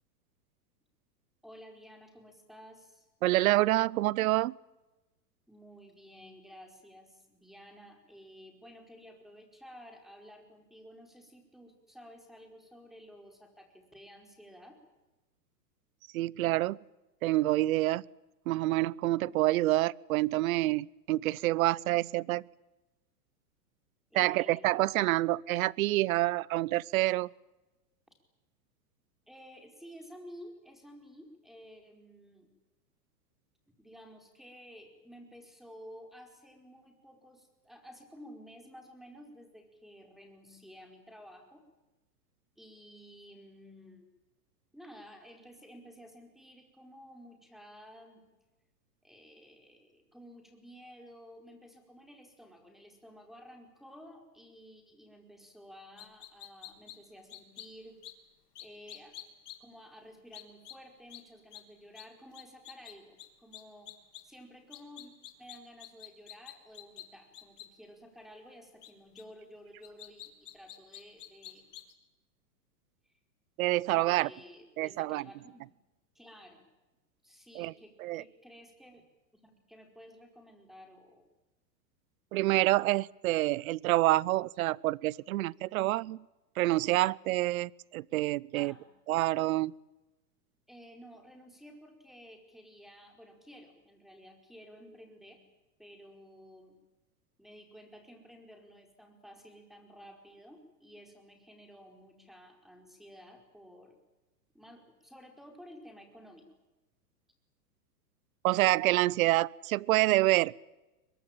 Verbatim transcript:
Hola Diana, ¿cómo estás? Hola Laura, ¿cómo te va? Muy bien, gracias Diana. Eh, bueno, quería aprovechar a hablar contigo. No sé si tú sabes algo sobre los ataques de ansiedad. Sí, claro, tengo ideas más o menos cómo te puedo ayudar. Cuéntame en qué se basa ese ataque. O sea, que te está Eh, ocasionando, ¿es a ti, es a, a un tercero? eh, sí, es a mí, es a mí. Em, digamos que me empezó hace muy pocos, a- hace como un mes más o menos desde que renuncié a mi trabajo. Y mm, nada, empecé, empecé a sentir como mucha, eh, como mucho miedo, me empezó como en el estómago, en el estómago arrancó y, y me empezó a, a- me empecé a sentir eh, a- como a, a respirar muy fuerte, muchas ganas de llorar, como de sacar algo, como siempre como me dan ganas o de llorar o de vomitar, como que quiero sacar algo y hasta que no lloro, lloro, lloro y, y trato de, de De como desahogarte, de, de de desahogarte. desahogarme. Claro, sí, ¿qué, Este, qué crees que, o sea, que me puedes recomendar? O... Primero, este, el trabajo, o sea, ¿por qué si terminaste el trabajo? ¿Renunciaste? ¿Te, te, te Claro, botaron? eh, no, renuncié porque quería, bueno, quiero, en realidad quiero emprender, pero me di cuenta que emprender no es tan fácil y tan rápido y eso me generó mucha ansiedad por, más- sobre todo por el tema económico. O sea, que la ansiedad se puede deber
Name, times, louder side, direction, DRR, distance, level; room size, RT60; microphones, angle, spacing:
voice 1, 1.4-3.1 5.5-14.8 24.1-24.6 29.3-32.5 33.8-41.6 42.6-44.0 44.7-48.2 49.0-58.0 58.6-59.2 59.6-63.9 64.2-65.1 65.4-71.7 74.1-75.7 76.1-76.7 77.2-79.0 79.3-81.2 88.5-88.9 90.7-95.4 95.8-96.8 97.4-104.0 104.5-106.5, equal, ahead, 4 dB, 4.7 m, -53 dB
voice 2, 3.2-4.5 16.1-16.8 17.2-18.0 18.5-22.4 24.1-27.3 73.6-74.3 74.8-75.2 77.6-77.7 78.0-78.2 82.3-86.2 86.6-88.7 89.1-89.7 108.4-110.5, right 17 dB, 60° right, 26 dB, 0.7 m, -27 dB
sound 1, 56.0-57.0 57.3-57.7 58.0-58.1 58.6-59.6 60.3-60.7 61.1-61.2 61.5-61.6 62.0-62.1 62.3-62.9 63.2-63.3 63.5-64.2 64.7-67.0 67.3-67.7 68.8-68.9 69.2-69.3 69.8-71.9, left 13 dB, 70° left, 3.2 m, -47 dB
23.5 x 21.5 x 9.0 m, 1.1 s
hypercardioid pair, 135°, 49 cm